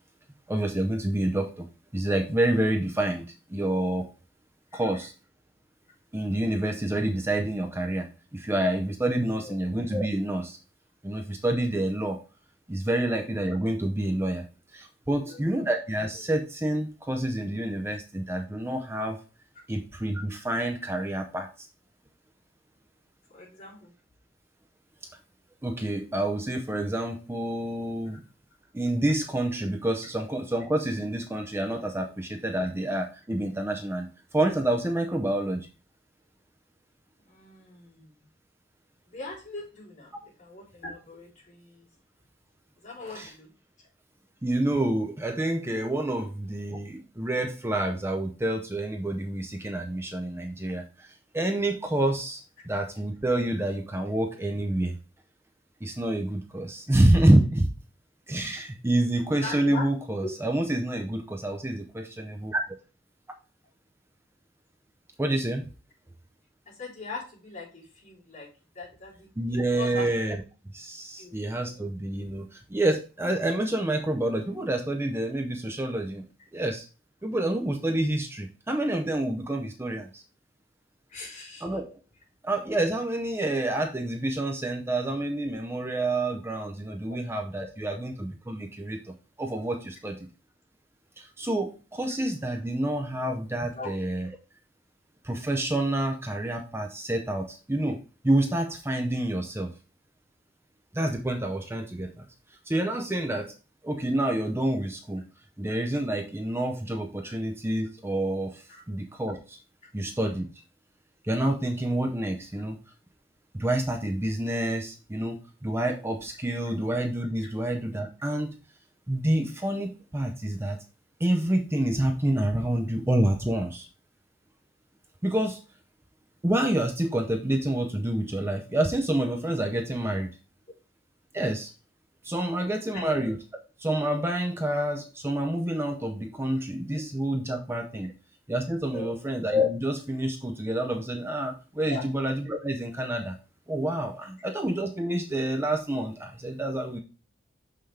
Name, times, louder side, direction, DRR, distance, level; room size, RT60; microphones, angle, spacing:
voice 1, 0.5-1.7 1.9-3.2 3.5-4.1 4.7-5.1 6.1-10.6 11.0-12.2 12.7-14.4 14.7-19.2 19.7-21.7 25.6-28.2 28.7-34.1 34.3-35.7 43.2-43.3 44.4-54.9 55.8-57.7 58.3-62.6 65.2-65.7 69.4-70.4 70.7-76.2 76.5-76.9 77.2-80.2 81.6-82.0 82.4-90.3 91.2-94.3 95.2-99.7 100.9-102.2 102.7-103.5 103.8-105.2 105.6-109.6 109.9-110.5 111.2-112.8 113.5-118.6 119.1-120.8 121.2-123.9 125.2-125.6 126.4-130.3 131.3-131.7 132.2-133.4 133.8-138.1 138.5-143.4 143.7-147.0, right 1 dB, 15° right, 4 dB, 0.6 m, -28 dB
voice 2, 15.1-15.5 23.3-23.9 28.0-28.2 37.2-38.2 39.1-41.9 42.8-43.5 46.1-46.2 59.4-59.9 60.2-60.3 66.7-70.1 71.2-71.4 81.1-81.8 87.1-87.2 87.9-88.0 93.8-93.9 107.2-107.3 108.7-108.8 132.5-133.0 138.9-139.1 141.9-142.0, left 3 dB, 45° left, -5 dB, 3.9 m, -41 dB
6.8 x 5.7 x 3.3 m, 0.34 s
head